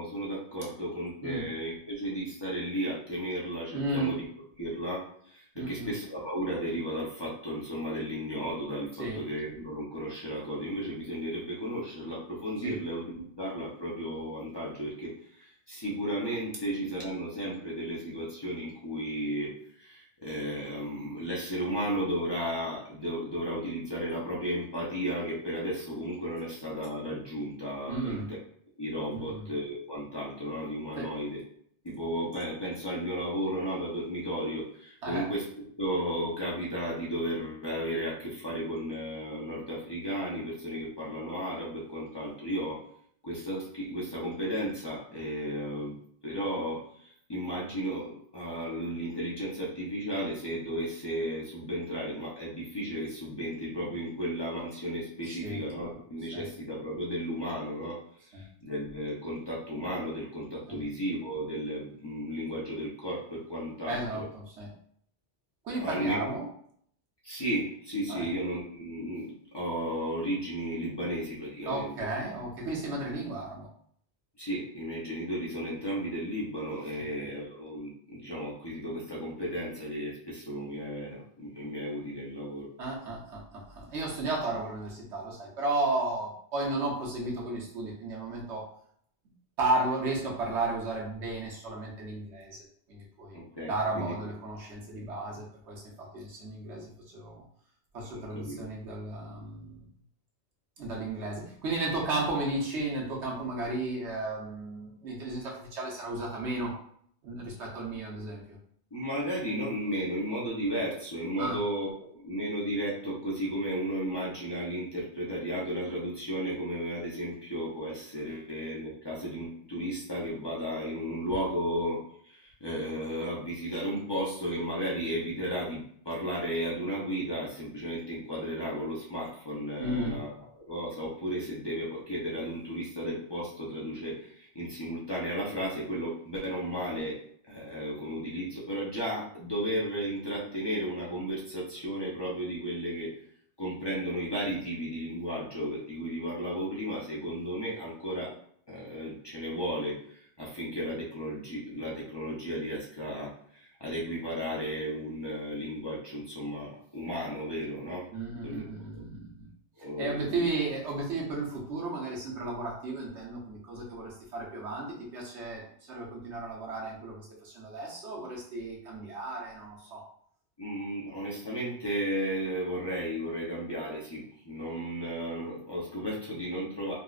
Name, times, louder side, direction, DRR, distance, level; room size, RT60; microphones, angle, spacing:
voice 1, 0.0-4.2 4.6-28.4 28.8-31.4 31.8-42.8 43.2-46.0 46.2-58.0 58.3-64.3 65.8-66.2 67.2-72.1 74.4-82.7 93.3-94.2 98.1-98.7 108.9-130.3 130.7-137.2 137.5-143.1 143.6-148.3 148.7-158.1 158.4-158.6 158.9-159.1 159.8-160.5 170.6-176.9, equal, 25° left, -6 dB, 0.7 m, -34 dB
voice 2, 3.7-4.1 5.5-5.9 9.0-9.2 12.6-12.8 27.9-28.3 29.1-29.5 31.0-31.1 35.0-35.2 55.2-55.6 56.3-56.5 58.3-58.4 60.7-60.8 63.9-64.7 65.6-66.5 68.1-68.3 71.7-73.7 82.8-88.7 89.6-93.4 93.7-97.4 97.9-99.8 100.8-106.7 107.2-108.6 111.4-111.6 129.8-130.2 158.1-159.5 160.0-170.0, right 2 dB, 85° right, -3 dB, 1.2 m, -34 dB
3.8 x 2.3 x 2.4 m, 0.63 s
omnidirectional pair, 1.1 m